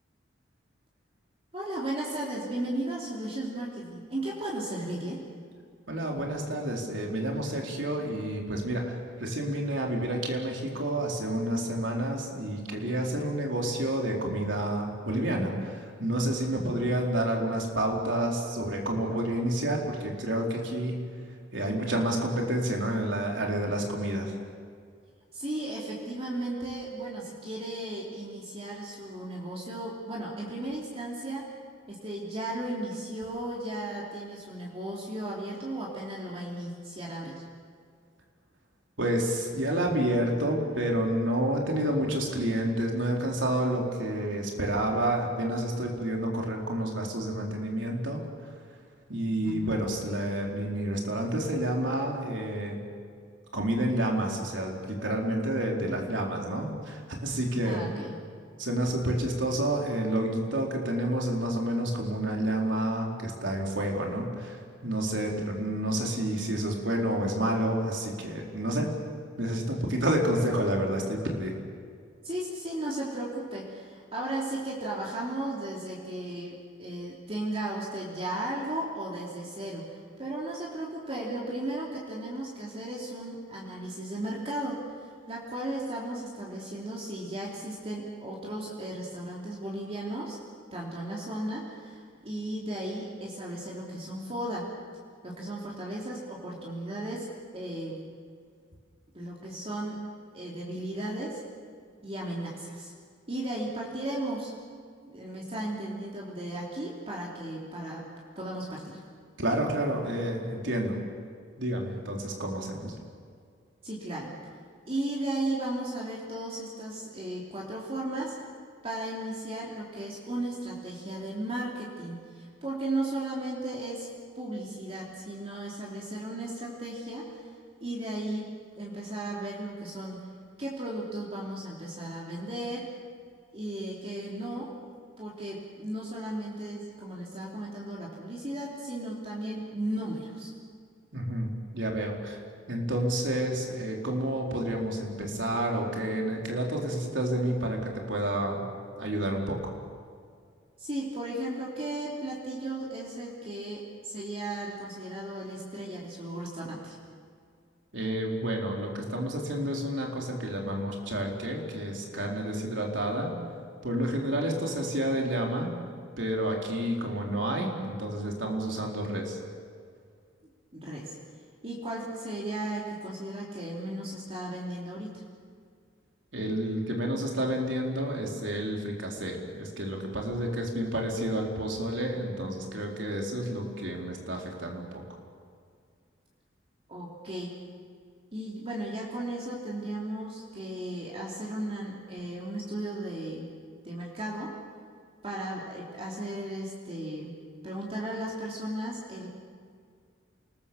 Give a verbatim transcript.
Hola, buenas tardes. Bienvenido a Solutions Marketing. ¿En qué puedo servirle? Hola, buenas tardes. Eh, me llamo Sergio y pues mira, recién vine a vivir aquí a México hace unas semanas y quería hacer un negocio de comida boliviana. No sé si me podrían dar algunas pautas sobre cómo podría iniciar porque creo que aquí eh, hay mucha más competencia, ¿no? En la área de las comidas. Sí, efectivamente, bueno, si quiere iniciar su negocio, bueno, en primera instancia, este, ¿ya lo inició, ya tiene su negocio abierto o apenas lo va a iniciar a abrir? Pues ya la he abierto, pero no he tenido muchos clientes, no he alcanzado lo que esperaba, apenas estoy pudiendo correr con los gastos de mantenimiento. Y bueno, s- la- mi, mi restaurante se llama eh, Comida en Llamas, o sea, literalmente de, de las llamas, ¿no? Así Ah, ok. que suena súper chistoso. El loguito que tenemos es más o menos como una llama que está en fuego, ¿no? No sé, pero no sé si, si eso es bueno o es malo, así que no sé. Necesito un poquito de consejo, la verdad, estoy perdido. Sí, sí, sí, no se preocupe. Ahora sí que trabajamos desde que eh, tenga usted ya algo o desde cero. Pero no se preocupe, lo primero que tenemos que hacer es un análisis de mercado, la cual estamos estableciendo si ya existen otros eh, restaurantes bolivianos, tanto en la zona, y de ahí establecer lo que son FODA, lo que son fortalezas, oportunidades, eh, lo que son eh, debilidades y amenazas. Y de ahí partiremos. Eh, ¿Me está entendiendo de aquí para que para podamos partir? Claro, claro, eh, entiendo. Dígame entonces cómo hacemos. Sí, claro. Y de ahí vamos a ver todas estas eh, cuatro formas para iniciar lo que es una estrategia de marketing. Porque no solamente es publicidad, sino establecer una estrategia y de ahí empezar a ver lo que son qué productos vamos a empezar a vender y qué no, porque no solamente es, como le estaba comentando, la publicidad, sino también números. Ujú, ya veo. Entonces, eh, ¿cómo podríamos empezar o qué, qué datos necesitas de mí para que te pueda ayudar un poco? Sí, por ejemplo, ¿qué platillo es el que sería el considerado la estrella de su restaurante? Eh, bueno, lo que estamos haciendo es una cosa que llamamos charque, que es carne deshidratada. Por lo general esto se hacía de llama, pero aquí como no hay, entonces estamos usando res. Res. ¿Y cuál sería el que considera que menos se está vendiendo ahorita? El que menos está vendiendo es el fricasé. Es que lo que pasa es de que es bien parecido al pozole, entonces creo que eso es lo que me está afectando un poco. Ok. Y bueno, ya con eso tendríamos que hacer una, eh, un estudio de, de mercado para eh, hacer este, preguntar a las personas el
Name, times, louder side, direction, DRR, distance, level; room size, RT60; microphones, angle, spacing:
voice 1, 1.5-5.2 25.3-31.5 31.9-37.4 49.4-49.7 57.6-58.2 72.2-90.4 90.7-94.7 95.2-97.3 97.5-98.0 99.1-100.0 100.3-101.4 102.0-102.9 103.3-104.5 105.0-108.0 108.3-109.0 113.8-114.3 114.9-118.4 118.8-124.1 124.3-127.5 127.8-128.5 128.8-130.2 130.6-132.9 133.5-134.7 135.2-140.5 150.8-157.0 170.7-171.1 171.6-175.2 186.9-187.6 188.3-193.5 193.8-194.5 195.2-197.4 197.6-199.3, right 1 dB, 35° right, -4 dB, 3.3 m, -35 dB
voice 2, 5.9-21.0 21.5-24.3 39.0-48.5 49.1-52.8 53.5-57.9 58.6-68.9 69.4-71.6 109.4-111.0 111.6-113.0 141.1-142.4 142.7-148.6 149.0-149.7 157.9-163.4 163.8-165.7 166.2-169.4 176.3-185.0, right 1 dB, 85° right, 0 dB, 4.1 m, -29 dB
28.5 x 20.5 x 7.1 m, 2.1 s
head